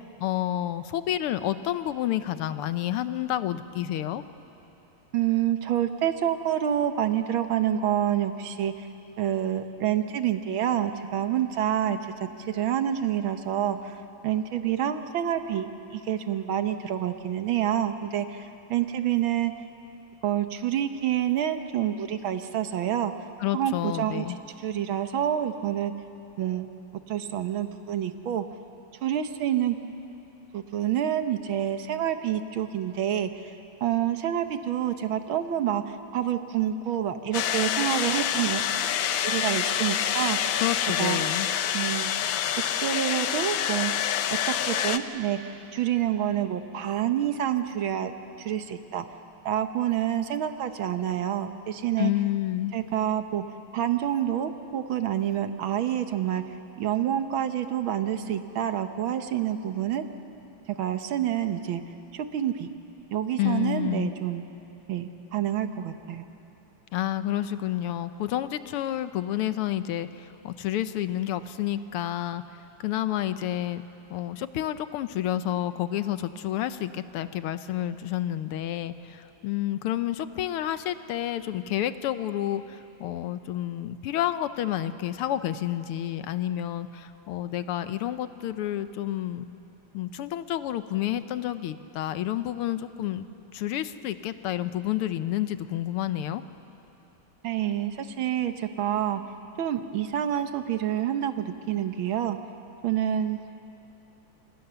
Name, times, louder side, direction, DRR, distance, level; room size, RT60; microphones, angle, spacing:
voice 1, 0.2-4.2 23.4-24.4 40.6-41.5 52.0-52.7 63.4-64.1 66.9-72.4 72.8-73.8 74.1-89.5 89.9-93.2 93.5-96.4, left 12 dB, 85° left, 12 dB, 1.7 m, -29 dB
voice 2, 5.1-8.9 9.2-19.5 20.2-23.1 23.5-24.3 24.6-25.9 26.4-26.7 27.1-28.4 29.0-29.8 30.5-33.5 33.8-38.6 39.2-40.4 41.0-41.2 41.7-42.1 42.8-43.9 44.5-48.1 48.4-49.1 49.5-52.1 52.7-53.4 53.7-56.4 56.8-60.0 60.7-61.8 62.1-62.7 63.1-64.4 64.9-66.3 97.4-99.2 99.6-102.4 102.8-103.4, right 10 dB, 70° right, 8 dB, 1.8 m, -27 dB
sound 1, 37.3-45.0, left 9 dB, 65° left, 1.5 m, -27 dB
28.5 x 25.5 x 6.9 m, 2.9 s
omnidirectional pair, 2.4 m